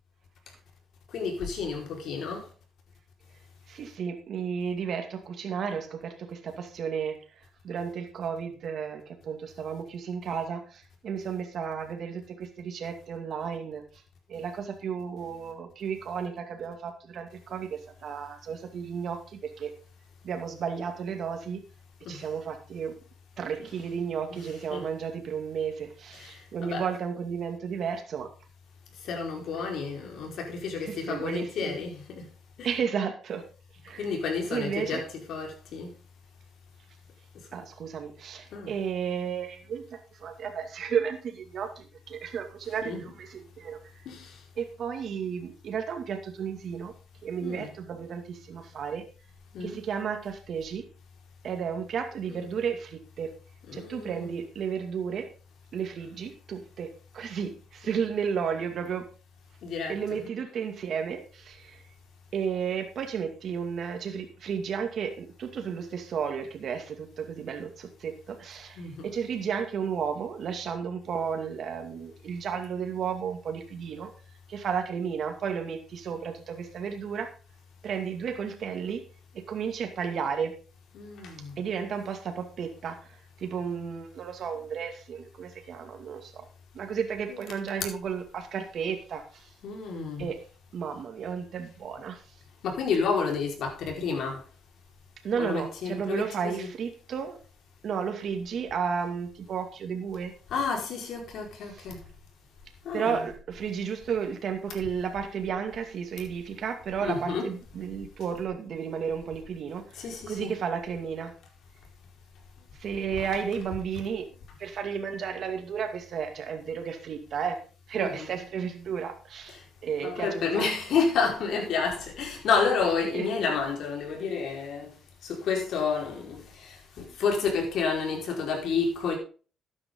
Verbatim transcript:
Quindi cucini un pochino? Sì, sì, mi diverto a cucinare, ho scoperto questa passione durante il Covid, eh, che appunto stavamo chiusi in casa e mi sono messa a vedere tutte queste ricette online. E la cosa più, più iconica che abbiamo fatto durante il Covid è stata, sono stati gli gnocchi perché abbiamo sbagliato le dosi e ci siamo fatti tre chili di gnocchi, ce li siamo mangiati per un mese. Ogni Vabbè, volta un condimento diverso, ma se erano buoni, è un sacrificio che sì, si fa sì, buonissimi. volentieri. Esatto. Quindi quali Tu sono i tuoi invece? piatti forti? Ah, scusami. Ah, E i piatti forti, vabbè, sicuramente gli gnocchi perché l'ho cucinato per un mese intero. E poi in realtà un piatto tunisino che mi mm, diverto proprio tantissimo a fare, che si mm, chiama kafteji ed è un piatto di verdure fritte. Cioè tu mm. prendi le verdure, le friggi tutte così sul- nell'olio proprio e le Diretto. metti tutte insieme e poi ci metti un, ci fri- friggi anche tutto sullo stesso olio perché deve essere tutto così bello zozzetto e Mhm. ci friggi anche un uovo lasciando un po' il, ehm, il giallo dell'uovo un po' liquidino che fa la cremina, poi lo metti sopra tutta questa verdura, prendi due coltelli e cominci a tagliare Mm. e diventa un po' sta pappetta, tipo un, non lo so, un dressing, come si chiama? Non lo so, una cosetta che puoi mangiare tipo col- a scarpetta Mm. e mamma mia, quanto è buona. Ma quindi l'uovo lo devi sbattere prima? No, O no, lo no, cioè metti, lo proprio lo metti fai così? fritto, no, lo friggi a mm, tipo occhio de bue, Ah, sì, sì, ok, ok, ok. però Ah. lo friggi giusto il tempo che la parte bianca si solidifica, però la Mhm. parte del tuorlo deve rimanere un po' liquidino, Sì, sì, così che sì. fa la cremina. Se hai dei bambini, per fargli mangiare la verdura, questo è, cioè, è vero che è fritta, eh, però è Mm. sempre verdura Ma e pure piace un per me, sacco. a me piace. No, loro i miei la mangiano, devo dire, su questo mm, forse perché l'hanno iniziato da piccoli.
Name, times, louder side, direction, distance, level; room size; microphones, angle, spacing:
voice 1, 1.1-2.5 22.0-22.3 24.4-24.9 26.1-26.8 29.0-32.3 32.6-32.7 34.0-35.9 38.5-38.7 42.8-43.0 44.0-44.4 47.4-47.7 49.5-49.8 52.3-52.5 53.7-54.3 59.6-60.2 68.7-69.1 80.9-81.6 87.3-87.4 89.6-90.3 92.6-94.4 95.4-96.7 100.5-102.0 102.8-103.2 107.0-107.5 109.9-110.5 113.1-113.3 118.0-118.3 119.5-119.6 120.0-125.0 125.2-129.2, left 5 dB, 75° left, 4.7 m, -30 dB
voice 2, 3.7-7.2 7.6-13.8 14.3-19.7 20.2-21.6 22.1-23.0 23.4-28.3 30.8-31.8 32.6-33.5 33.8-34.1 34.5-35.0 37.5-43.9 44.6-46.9 47.2-49.0 49.6-50.9 51.4-53.4 53.7-55.3 55.7-59.1 59.9-61.8 62.3-74.1 74.5-77.3 77.8-79.0 79.3-80.6 81.6-86.5 86.7-89.5 90.2-90.4 90.7-92.2 95.2-97.4 97.8-100.3 101.7-101.8 102.9-111.3 112.8-114.3 114.6-120.7 123.1-123.3, right 7 dB, 60° right, 2.2 m, -33 dB
13.0 x 9.8 x 3.8 m
cardioid pair, 90°, 0 cm